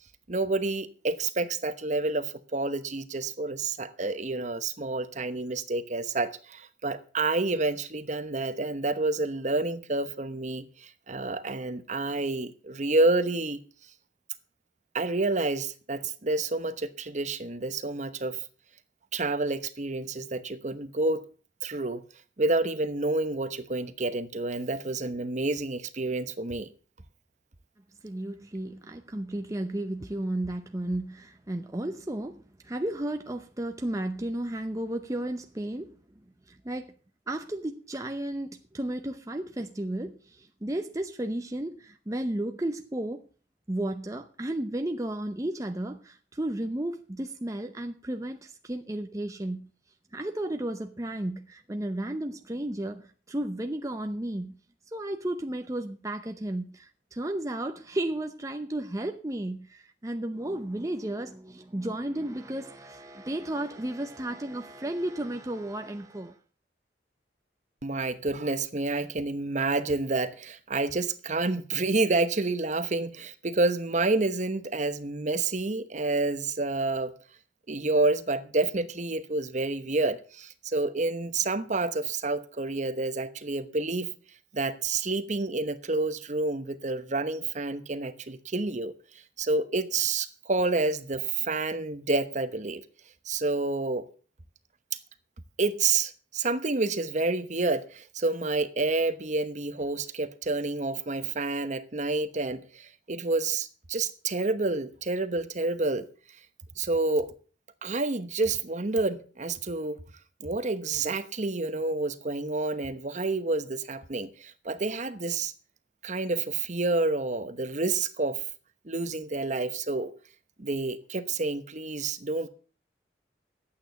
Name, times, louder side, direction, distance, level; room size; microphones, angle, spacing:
voice 1, 0.3-13.6 14.9-18.4 19.1-21.2 21.6-22.0 22.4-26.7 67.8-77.1 77.7-84.1 84.5-88.9 89.4-92.8 93.2-94.0 95.6-106.1 106.8-107.3 107.8-110.0 110.4-115.5 116.0-118.4 118.8-120.1 120.6-122.5, right 3 dB, 40° right, 1.0 m, -29 dB
voice 2, 28.0-36.0 36.5-36.9 37.3-43.2 43.7-49.7 50.1-54.6 54.9-66.4, right 1 dB, 20° right, 0.7 m, -33 dB
12.0 x 8.6 x 6.9 m
head